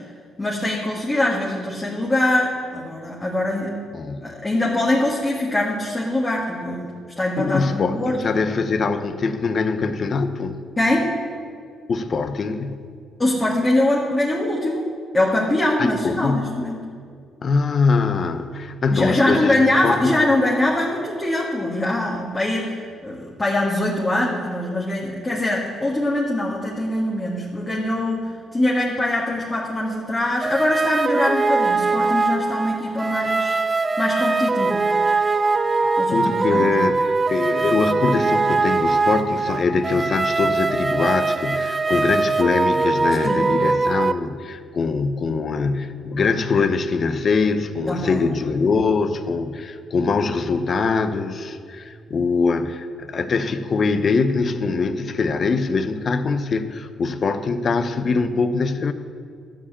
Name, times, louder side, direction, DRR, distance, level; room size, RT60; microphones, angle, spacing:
voice 1, 0.4-3.7 4.2-6.9 7.2-8.2 10.8-11.1 13.2-14.9 15.1-16.8 18.9-33.6 34.0-34.8 36.0-36.7 43.2-43.5 47.9-48.3, left 1 dB, 20° left, -4 dB, 1.7 m, -23 dB
voice 2, 3.9-4.3 7.4-10.6 11.9-12.8 15.8-16.5 17.4-20.1 36.1-58.9, left 4 dB, 45° left, 10 dB, 0.8 m, -23 dB
sound 1, 30.4-44.1, right 3 dB, 25° right, 0.4 m, -21 dB
12.0 x 5.0 x 8.3 m, 2.2 s
cardioid pair, 90°, 0 cm